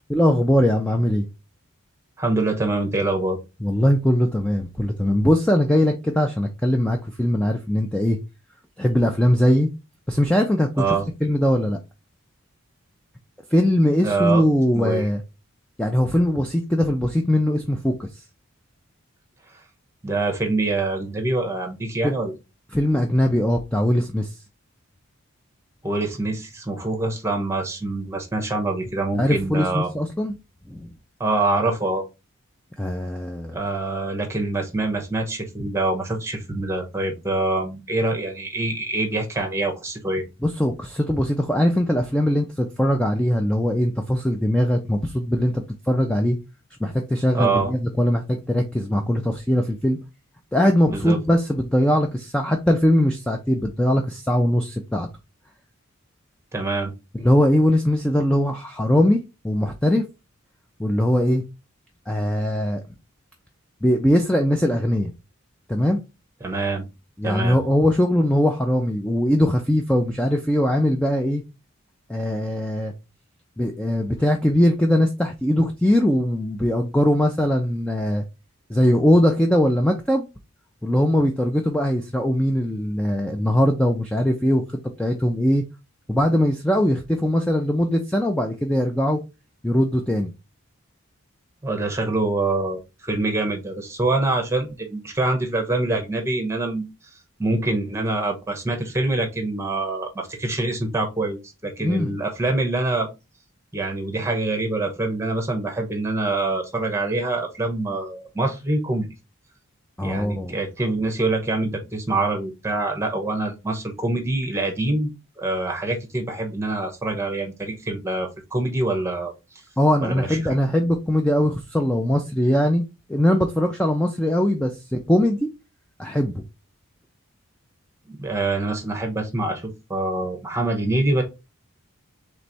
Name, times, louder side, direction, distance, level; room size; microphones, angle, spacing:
voice 1, 0.1-1.3 3.6-8.2 8.8-9.7 10.1-11.0 11.2-11.8 13.5-15.2 15.8-18.1 22.7-24.4 29.1-30.3 30.7-30.9 32.8-33.6 40.4-46.4 46.8-50.0 50.5-55.1 57.1-60.0 60.8-61.4 62.1-62.8 63.8-65.1 65.7-66.0 67.2-71.4 72.1-72.9 73.6-78.2 78.7-80.2 80.8-85.6 86.1-89.2 89.6-90.3 101.8-102.1 110.0-110.5 119.8-122.8 123.1-125.5 126.0-126.4, equal, 5° left, 0.4 m, -21 dB
voice 2, 2.2-3.4 10.8-11.0 14.0-14.4 14.7-15.1 20.0-22.3 25.8-30.0 31.2-32.0 33.5-40.2 47.3-47.7 50.9-51.2 56.5-56.9 66.4-66.9 67.2-67.6 91.6-96.9 97.4-103.1 103.7-109.1 110.0-119.3 120.0-120.5 128.1-131.2, right 2 dB, 10° right, 0.9 m, -25 dB
3.4 x 3.2 x 4.0 m
head